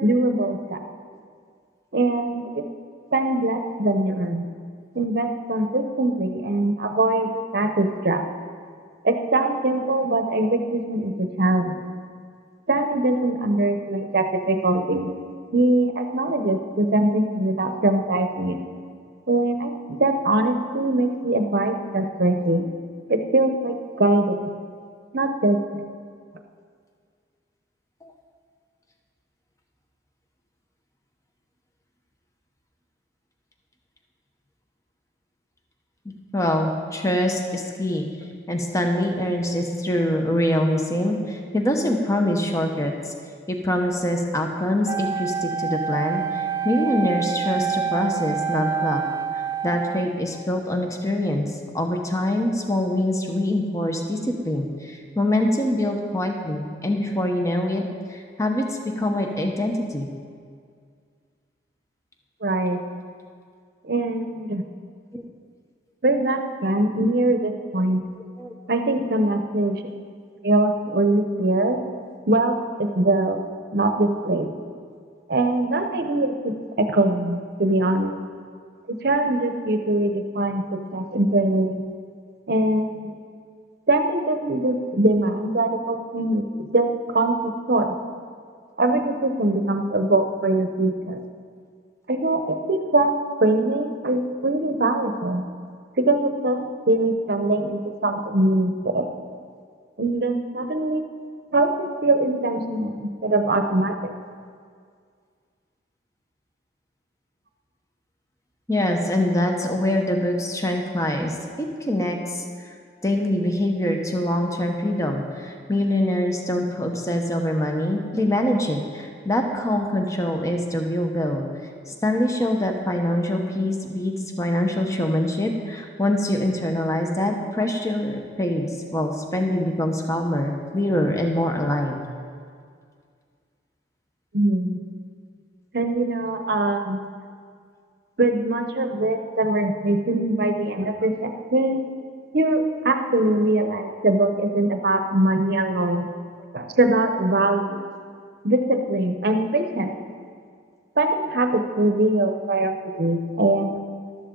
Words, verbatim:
doable tasks. And spend less than you earn. Invest consistently and avoid status traps. It sounds simple, but execution is a challenge. Stanley doesn't underestimate that difficulty. He acknowledges the temptation without dramatizing it. And I think that honesty makes the advice trustworthy. It feels like guidance, not judgment. Well, trust is key, and Stanley earns it through realism. He doesn't promise shortcuts, he promises outcomes if you stick to the plan. Millionaires trust the process, not luck. That faith is built on experience. Over time, small wins reinforce discipline. Momentum builds quietly, and before you know it, habits become an identity. Right. And with that plan, near this point, I think the message feels really clear. Wealth is built, not displayed. And that idea keeps echoing, to be honest. It challenges you to redefine success internally. And Stanley doesn't just demand radical change, it's just conscious choice. Every decision becomes a vote for your future. I know if we that framing is really powerful because it turns daily spending into something meaningful. And then suddenly, how does it feel intentional instead of automatic? Yes, and that's where the book's strength lies. It connects daily behavior to long term freedom. Millionaires don't obsess over money, they manage it. That calm control is the real goal. Stanley showed that financial peace beats financial showmanship. Once you internalize that, pressure fades while spending becomes calmer, clearer, and more aligned. Mm. And you know, um, with much of this conversation by the end of this episode, you actually realize the book isn't about money alone. It's about values, discipline, and patience. Spending habits reveal priorities and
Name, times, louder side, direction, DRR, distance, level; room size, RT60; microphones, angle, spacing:
voice 1, 0.0-0.8 1.9-2.6 3.1-4.5 4.9-8.2 9.0-11.8 12.7-15.1 15.5-18.6 19.3-22.7 23.1-24.4 25.1-25.6 62.4-62.8 63.8-64.6 66.0-68.0 68.7-69.8 70.4-71.8 72.2-73.4 73.7-74.5 75.3-78.2 79.0-81.8 82.5-83.1 83.9-86.9 87.1-87.9 88.8-91.2 92.1-93.1 93.4-95.4 96.0-99.1 100.0-101.0 101.5-103.9 134.3-134.8 135.7-137.0 138.2-141.8 142.3-146.1 146.5-147.8 148.4-149.9 151.0-153.7, right 2 dB, 55° right, 6 dB, 0.8 m, -22 dB
voice 2, 36.3-38.0 38.5-43.1 43.5-49.0 49.6-57.8 58.1-60.1 65.1-65.2 68.4-68.5 108.7-112.7 113.0-121.5 121.9-132.0, left 1 dB, 15° left, 3 dB, 1.0 m, -24 dB
Wind instrument woodwind instrument, 44.8-50.3, right 7 dB, 15° right, 0.6 m, -27 dB
14.0 x 12.5 x 3.8 m, 2.1 s
head